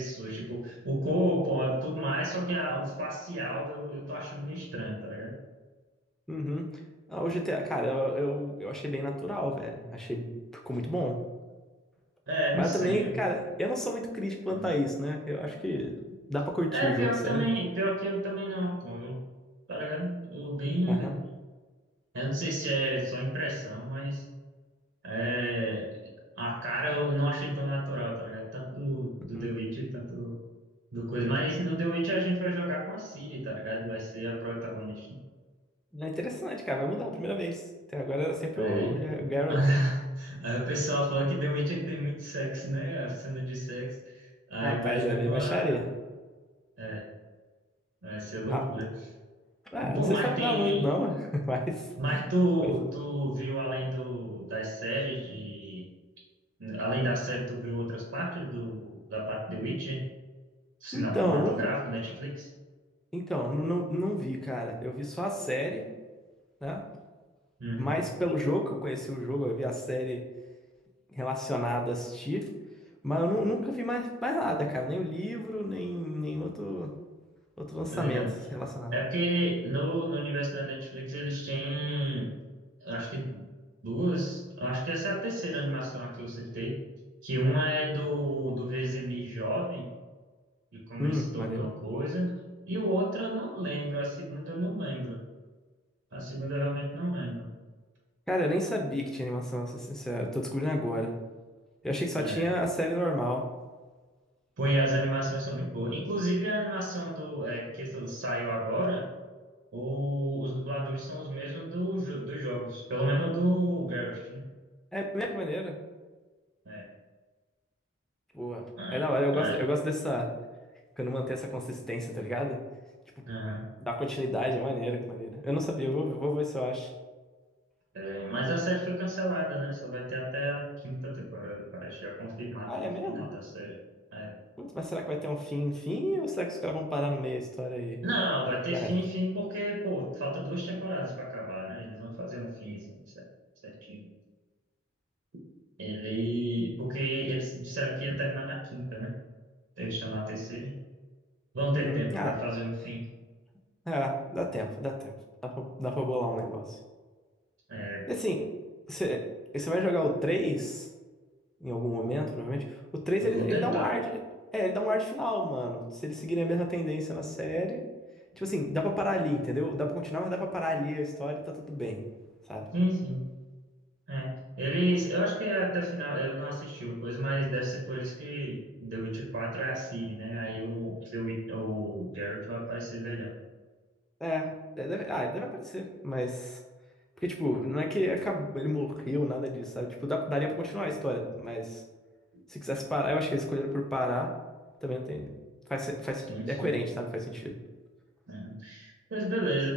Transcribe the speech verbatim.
pessoas, tipo, o corpo, tudo mais, só que a, o facial eu, eu tô achando meio estranho, tá ligado? Uhum. Ah, o G T A, cara, eu, eu, eu achei bem natural, velho. Achei, ficou muito bom. É, não Mas sei. também, Eu, cara, eu não sou muito crítico quanto a isso, né? Eu acho que dá pra curtir é, o jogo pior que sem. também, pior que eu também não, pô. Eu, tá ligado? Eu bem. Aham. Eu não sei se é só impressão, mas é, a cara eu não achei tão natural, tá ligado? Tanto do, do The Uhum. Witcher, tanto do coisa. Mas no The Witcher a gente vai jogar com a Ciri, tá ligado? Vai ser a protagonista. É interessante, cara. Vai mudar a primeira vez. Até agora era sempre o É. Ge- Geralt. Aí o pessoal fala que The Witcher tem muito sexo, né? A cena de sexo. Aí vai Rapaz, ser ali é uma. baixaria. É, vai ser Rap- loucura. Ah, não Pô, sei se vai mas mudar muito, tem. não, mas. Mas tu, Mas tu viu além do, das séries de. Além da série, tu viu outras partes do, da parte The Witcher? então, não, Cinematográfico, Netflix? então, não, não vi, cara. Eu vi só a série, né? Uhum. Mais pelo jogo, que eu conheci o jogo, eu vi a série relacionada a assistir. Mas eu nu- nunca vi mais, mais nada, cara. Nem o livro, nem, nem outro, outro Tô lançamento ligado. É relacionado. porque no, no universo da Netflix eles têm, eu acho que duas, eu acho que essa é a terceira animação que eu acertei, que uma é do, do Vezemir jovem, e como ele se Hum, tornou maneiro. coisa, e o outro eu não lembro, a segunda eu não lembro, a segunda eu realmente não lembro. Cara, eu nem sabia que tinha animação, pra ser sincero. Tô descobrindo agora. Eu achei que só É. tinha a série normal. Pô, e as animações são muito boas. Inclusive a animação do, é, que saiu agora, o- os dubladores são os mesmos do, jo- dos jogos, pelo menos do Garrett, né? É, mesmo maneiro. É. Boa. É da hora, eu gosto, eu É. gosto dessa. Quando mantém essa consistência, tá ligado? Tipo, Aham. dá continuidade, é maneiro, que maneiro. Eu não sabia, eu vou, vou ver se eu acho. É, mas a série foi cancelada, né? Só vai ter até a quinta temporada, parece. Já confirmaram Ah, aí é o final mesmo? da série. É. Putz, mas será que vai ter um fim, fim, ou será que os caras vão parar no meio da história aí? Não, vai ter Já era. fim, fim, porque, pô, falta duas temporadas pra acabar, né? Eles vão fazer um finzinho cer- certinho. Ele. Porque eles disseram que ia terminar na quinta, né? Eles estão na terceira. Vão ter Uhum. tempo pra Ah, fazer um fim. ah, dá tempo, dá tempo. Dá pra, dá pra bolar um negócio. E É. assim, você, você vai jogar o três em algum momento, provavelmente. O três ele, Vou ele dá um ar tentar. de, é, ele dá um ar de final, mano. Se eles seguirem a mesma tendência na série. Tipo assim, dá pra parar ali, entendeu? Dá pra continuar, mas dá pra parar ali a história e tá tudo bem, sabe? Sim, sim. É. Eles, eu acho que é até final, eu não assisti o coisa, mas deve ser por isso que The Witcher quatro é a Ciri, né? Aí o, The Wit- o Geralt vai aparecer velhão. É, é, deve, ah, ele deve aparecer, mas. Porque, tipo, não é que acabou, ele morreu, nada disso, sabe? Tipo, dá- daria pra continuar a história, mas se quisesse parar, eu acho que eles escolheram por parar, também tem. Faz, faz, Sim, é sim. coerente, sabe? Faz sentido. É. Mas beleza.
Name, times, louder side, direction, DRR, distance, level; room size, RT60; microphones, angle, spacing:
voice 1, 0.0-5.4 12.3-13.2 14.5-14.7 16.7-19.2 19.7-21.1 22.1-24.2 25.0-25.9 26.4-30.4 30.9-35.2 38.6-38.9 39.5-45.8 46.8-47.0 48.0-48.8 49.8-50.8 52.0-55.9 56.6-60.0 60.8-62.5 67.6-67.9 77.9-78.3 78.9-82.4 82.8-83.4 83.8-86.7 87.2-89.8 90.7-92.4 92.7-95.2 96.1-97.5 102.2-102.5 104.6-109.1 109.7-114.4 116.7-116.8 118.8-119.0 119.3-119.6 123.3-123.6 127.9-133.8 134.1-134.3 138.0-143.2 143.6-144.1 145.8-149.1 149.8-150.7 151.5-153.0 157.7-158.1 163.2-163.9 172.7-173.2 174.1-183.3 196.3-196.7 198.3-199.7, right 1 dB, 70° right, -1 dB, 0.6 m, -32 dB
voice 2, 6.3-6.7 7.1-11.2 12.5-17.5 20.9-21.1 29.3-29.5 35.9-37.6 37.9-39.8 44.6-45.9 48.5-48.6 49.7-52.2 52.6-52.7 60.9-61.7 63.1-65.9 66.6-66.8 67.7-70.2 71.2-72.5 73.0-76.9 77.6-79.0 91.0-91.7 98.3-101.1 101.8-103.4 114.9-115.7 118.3-118.6 118.9-120.3 121.0-122.6 123.8-126.9 132.7-133.3 134.6-138.0 138.7-138.9 151.7-152.3 153.9-155.1 155.4-156.8 158.1-158.5 158.9-159.2 159.5-160.9 161.6-164.2 164.5-167.8 168.4-172.0 172.5-172.7 184.2-184.5 184.8-186.6 187.2-191.8 192.5-194.3 194.8-195.3 195.7-197.5, equal, 5° left, 0 dB, 0.4 m, -31 dB
3.7 x 2.8 x 2.6 m, 1.3 s
head